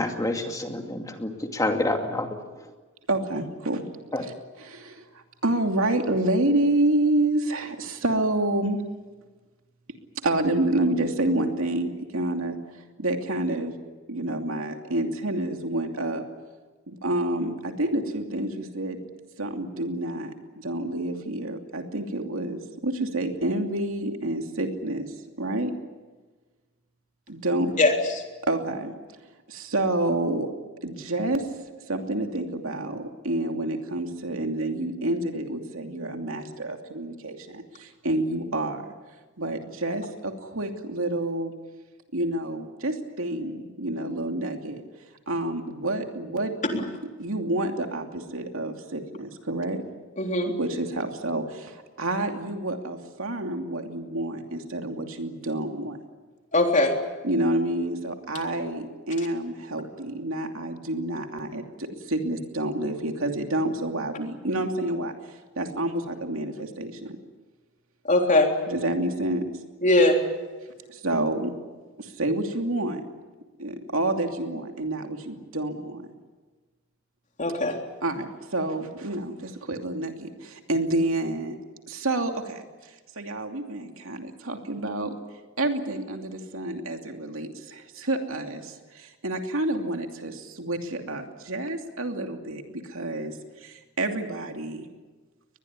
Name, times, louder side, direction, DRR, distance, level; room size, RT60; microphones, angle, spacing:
voice 1, 0.0-2.7 4.1-4.2, left 2 dB, 15° left, 4 dB, 2.5 m, -28 dB
voice 2, 3.1-3.8 4.2-4.3 4.6-5.1 5.4-8.8 10.2-12.6 13.0-13.7 14.1-16.2 16.9-19.0 19.4-25.1 25.4-25.7 27.3-27.7 28.4-28.9 29.5-30.5 30.8-31.4 31.9-38.9 39.4-41.5 42.1-44.8 45.3-46.9 47.2-49.8 50.5-56.0 57.2-65.1 65.6-67.2 68.7-69.4 70.9-71.5 72.0-73.0 73.6-76.0 78.0-81.5 81.9-85.1 85.6-94.8, right 1 dB, 70° right, 4 dB, 2.8 m, -28 dB
voice 3, 50.2-50.5 56.5-56.9 68.1-68.5 69.8-70.2 77.4-77.8, left 2 dB, 35° left, 2 dB, 3.7 m, -20 dB
23.0 x 20.5 x 9.8 m, 1.3 s
head